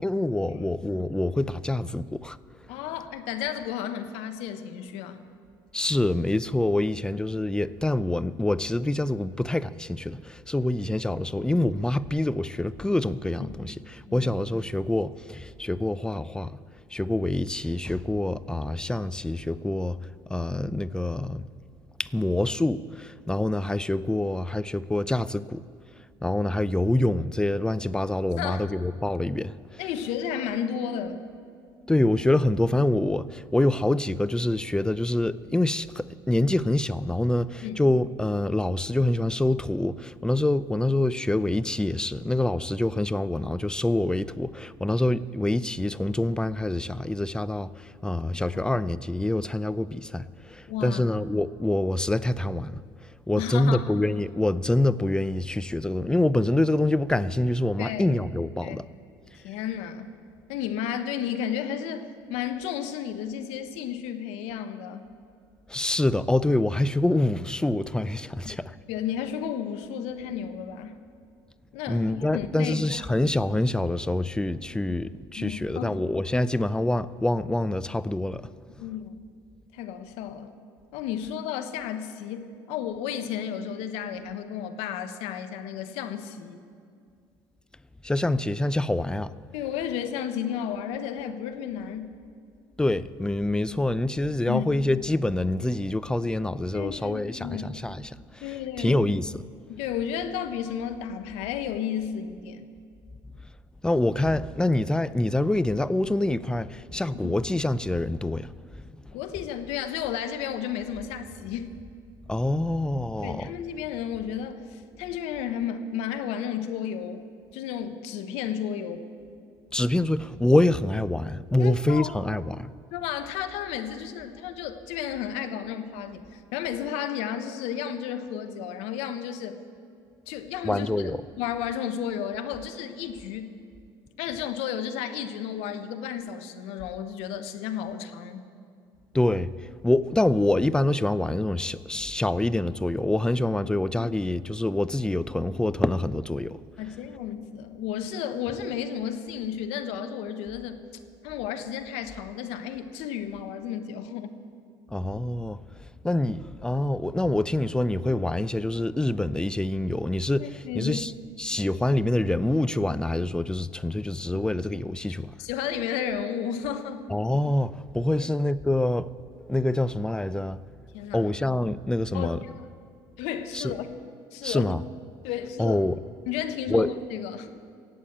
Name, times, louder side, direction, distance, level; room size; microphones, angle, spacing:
voice 1, 0.0-2.4 5.7-16.6 16.9-20.0 20.3-21.5 22.0-25.6 26.2-29.8 31.9-58.8 65.7-68.8 71.9-78.5 88.0-89.3 92.8-98.4 98.8-99.5 103.8-108.5 108.8-109.1 112.3-113.5 119.7-122.7 130.6-131.2 139.1-146.6 154.9-155.6 156.0-161.1 161.4-165.3 167.1-169.1 169.4-170.6 171.1-172.4 173.5-173.7 174.4-174.8 175.6-176.0 176.7-176.9, left 1 dB, 5° left, 0.5 m, -26 dB
voice 2, 2.7-5.2 14.1-14.3 28.4-28.7 29.8-31.2 37.6-37.8 50.7-51.0 53.4-53.8 57.8-58.0 58.6-58.8 59.4-60.1 60.5-65.1 68.4-68.5 68.9-71.0 71.7-73.2 75.4-75.9 78.8-79.1 79.7-80.6 80.9-86.6 89.5-92.1 94.5-94.7 96.7-97.7 98.4-99.0 99.7-102.7 107.2-107.3 109.1-111.7 113.2-117.2 117.5-119.0 121.6-122.1 122.9-129.6 130.3-133.5 134.2-138.4 146.8-150.8 151.2-154.3 160.4-161.3 165.4-167.0 168.2-168.3 170.9-171.3 172.1-172.7 173.2-173.9 174.3-174.8 175.2-175.8 176.3-177.5, left 9 dB, 75° left, 1.1 m, -33 dB
15.5 x 8.5 x 8.5 m
hypercardioid pair, 70°, 11 cm